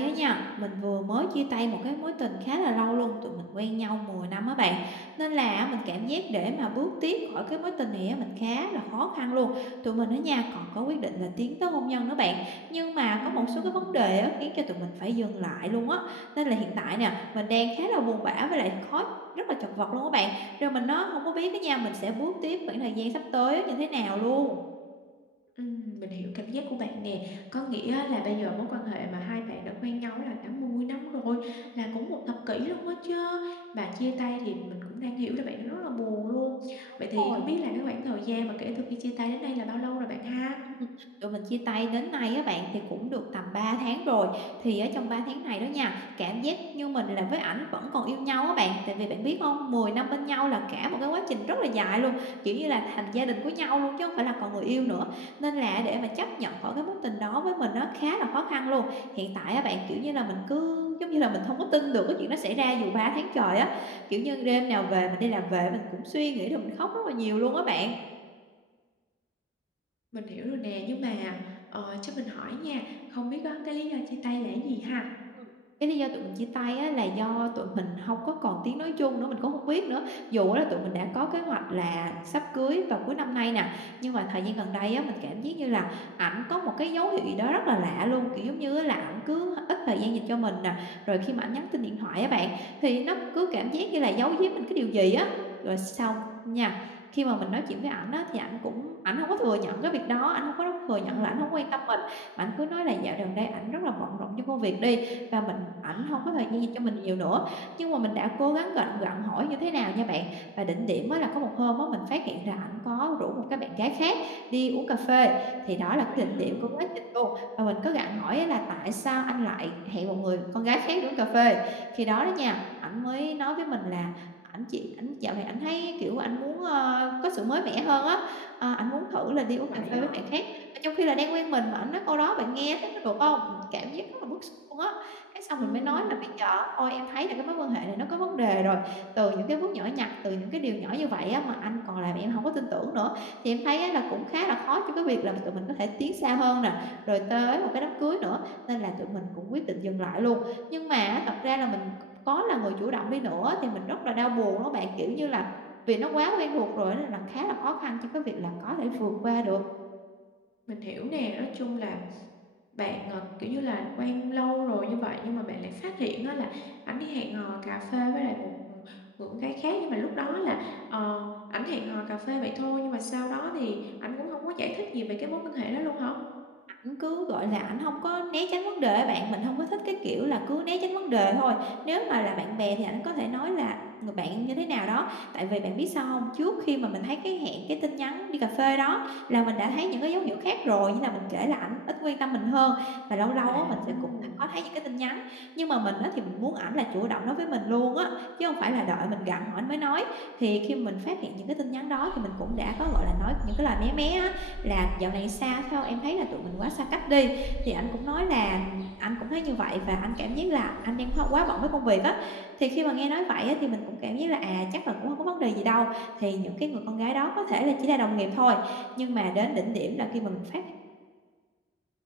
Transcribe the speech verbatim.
á nha, mình vừa mới chia tay một cái mối tình khá là lâu luôn, tụi mình quen nhau mười năm á bạn. Nên là á mình cảm giác để mà bước tiếp khỏi cái mối tình này á, mình khá là khó khăn luôn. Tụi mình á nha, còn có quyết định là tiến tới hôn nhân nữa bạn. Nhưng mà có một số cái vấn đề á, khiến cho tụi mình phải dừng lại luôn á. Nên là hiện tại nè, mình đang khá là buồn bã với lại khó rất là chật vật luôn á bạn. Rồi mình nó không có biết á nha, mình sẽ bước tiếp khoảng thời gian sắp tới á như thế nào luôn. Ừm, mình hiểu cảm giác của bạn nè. Có nghĩa á là bây giờ mối quan hệ mà hai bạn đã quen nhau là đã mười năm rồi, là cũng một thập kỷ luôn á chớ. Mà chia tay thì mình cũng đang hiểu là bạn đang rất là buồn luôn. Vậy thì không Rồi. biết là cái khoảng thời gian mà kể từ khi chia tay đến nay là bao lâu rồi bạn ha? Ừm, tụi mình chia tay đến nay á bạn thì cũng được tầm ba tháng rồi. Thì ở trong ba tháng này đó nha, cảm giác như mình là với ảnh vẫn còn yêu nhau á bạn. Tại vì bạn biết hông, mười năm bên nhau là cả một cái quá trình rất là dài luôn, kiểu như là thành gia đình của nhau luôn chứ hông phải là còn người yêu nữa. Nên là để mà chấp nhận khỏi cái mối tình đó với mình á khá là khó khăn luôn. Hiện tại á bạn, kiểu như là, mình cứ giống như là mình hông có tin được cái chuyện đó xảy ra dù ba tháng trời á. Kiểu như, đêm nào về mình đi làm về mình cũng suy nghĩ rồi mình khóc rất là nhiều luôn á bạn. Mình hiểu rồi nè, nhưng mà, ờ, cho mình hỏi nha, không biết á cái lý do chia tay là cái gì ha? Ừm, cái lý do tụi mình chia tay á là do tụi mình hông có còn tiếng nói chung nữa, mình cũng hông biết nữa. Dù á là tụi mình đã có kế hoạch là sắp cưới vào cuối năm nay nè, nhưng mà thời gian gần đây á, mình cảm giác như là ảnh có một cái dấu hiệu gì đó rất là lạ luôn, kiểu, giống như á là ảnh cứ ít thời gian dành cho mình nè, rồi khi mà ảnh nhắn tin điện thoại á bạn, thì nó cứ cảm giác như là giấu giếm mình cái điều gì á. Rồi xong nha, khi mà mình nói chuyện với ảnh á, thì ảnh cũng ảnh hông có thừa nhận cái việc đó, ảnh hông có thừa nhận là ảnh hông quan tâm mình, mà ảnh cứ nói là dạo gần đây ảnh rất là bận rộn trong công việc đi, và mình ảnh hông có thời gian dành cho mình nhiều nữa. Nhưng mà mình đã cố gắng gặng gặng hỏi như thế nào nha bạn, và đỉnh điểm á là có một hôm á mình phát hiện ra ảnh có rủ một cái bạn gái khác đi uống cà phê, thì đó là cái đỉnh điểm của quá trình luôn. Và mình có gặng hỏi á là "Tại sao anh lại hẹn một người con gái khác đi uống cà phê?" Khi đó đó nha, ảnh mới nói với mình là ảnh chỉ ảnh dạo này ảnh thấy, kiểu, ảnh muốn, ơ, có sự mới mẻ hơn á, ờ, ảnh muốn thử là đi uống cà Vậy phê với bạn hả? khác. Mà trong khi là đang quen mình mà ảnh nói câu đó, bạn nghe thấy có được hông? Mình cảm giác rất là bức xúc luôn á. Cái xong mình mới nói là "Bây Ừm. giờ á, thôi em thấy là cái mối quan hệ này nó có vấn đề rồi, từ những cái bước nhỏ nhặt, từ những cái điều nhỏ như vậy á mà anh còn làm em hông có tin tưởng nữa, thì em thấy á là cũng khá là khó cho cái việc là tụi mình có thể tiến xa hơn nè, rồi tới một cái đám cưới nữa, nên là tụi mình cũng quyết định dừng lại luôn." Nhưng mà á, thật ra là mình có là người chủ động đi nữa thì mình rất là đau buồn á bạn, kiểu như là, vì nó quá quen thuộc rồi nên là khá là khó khăn trong cái việc là có thể vượt qua được. Mình hiểu nè, nói chung là bạn, ờ, kiểu như là, quen lâu rồi như vậy nhưng mà bạn lại phát hiện á là ảnh đi hẹn hò cà phê với lại một, người con gái khác, nhưng mà lúc đó là, ờ, ảnh hẹn hò cà phê vậy thôi, nhưng mà sau đó thì ảnh cũng hông có giải thích gì về cái mối quan hệ đó luôn hả? Ảnh cứ, gọi là, ảnh hông có né tránh vấn đề á bạn, mình hông có thích cái kiểu là cứ né tránh vấn đề thôi. Nếu mà là bạn bè thì ảnh có thể nói là người bạn như thế nào đó, tại vì bạn biết sao hông? Trước khi mà mình thấy cái hẹn cái tin nhắn đi cà phê đó là mình đã thấy những cái dấu hiệu khác rồi, như là mình kể là ảnh ít quan tâm mình hơn và lâu lâu á mình sẽ cũng À. có thấy những cái tin nhắn. Nhưng mà mình á thì mình muốn ảnh là chủ động nói với mình luôn á, chứ hông phải là đợi mình gặng hỏi ảnh mới nói. Thì khi mình phát hiện những cái tin nhắn đó thì mình cũng đã có, gọi là, nói những cái lời mé mé á, là "Dạo này xa sao em thấy là tụi mình quá xa cách đi." Thì ảnh cũng nói là anh cũng thấy như vậy và anh cảm giác là anh đang quá quá bận với công việc á. Thì khi mà nghe nói vậy á thì mình cũng cảm giác là, à, chắc là cũng hông có vấn đề gì đâu, thì những cái người con gái đó có thể là chỉ là đồng nghiệp thôi. Nhưng mà đến đỉnh điểm là khi mà mình phát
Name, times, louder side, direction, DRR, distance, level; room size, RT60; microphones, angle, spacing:
voice 1, 0.0-19.1 19.3-24.6 37.2-37.5 40.7-40.8 41.2-67.9 75.8-89.6 89.9-95.3 95.6-96.7 97.1-116.9 117.1-124.3 124.5-130.4 130.8-151.9 152.3-155.4 155.9-159.6 170.3-170.5 176.8-183.8 184.0-220.7, right 2 dB, 35° right, 6 dB, 0.5 m, -29 dB
voice 2, 13.2-13.9 25.6-32.2 32.5-40.6 70.1-75.1 101.0-101.5 105.9-106.5 116.1-116.7 129.7-130.2 135.6-136.2 158.9-159.1 160.7-162.0 162.7-171.3 171.5-176.2 189.6-189.8 193.5-194.4, left 2 dB, 50° left, 4 dB, 0.7 m, -33 dB
sound 1, 202.0-211.7, equal, 10° right, 2.0 m, -33 dB
13.0 x 6.9 x 2.5 m, 1.5 s
head